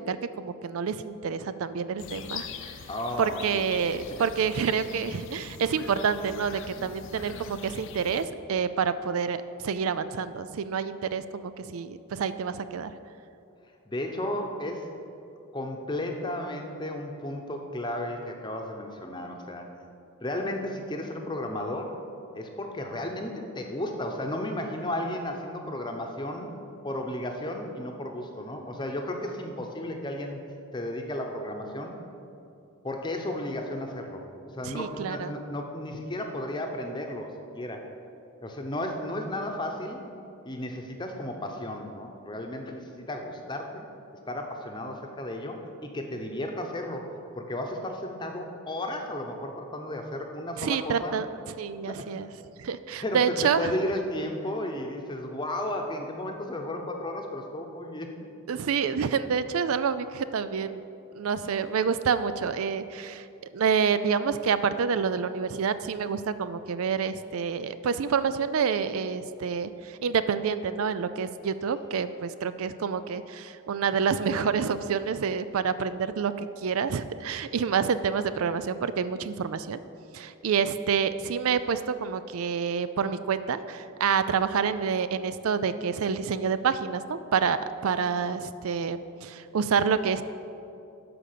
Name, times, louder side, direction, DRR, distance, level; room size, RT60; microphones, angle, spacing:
voice 1, 0.1-2.7 3.2-12.9 34.6-35.3 50.6-51.3 51.6-52.3 52.6-53.7 58.5-60.8 61.1-63.2 63.5-79.8 80.1-90.2, right 6 dB, 75° right, 13 dB, 0.4 m, -28 dB
sound 1, 2.0-8.3, left 7 dB, 60° left, 0.5 m, -42 dB
voice 2, 2.9-3.8 13.9-14.9 15.5-19.7 20.2-21.9 22.3-26.5 26.8-30.4 30.7-32.0 32.8-34.2 34.5-37.8 38.4-40.0 40.4-43.9 44.3-47.0 47.3-51.2 51.9-52.0 53.0-58.1, left 1 dB, 20° left, 3 dB, 0.8 m, -34 dB
12.0 x 5.1 x 6.7 m, 2.7 s
head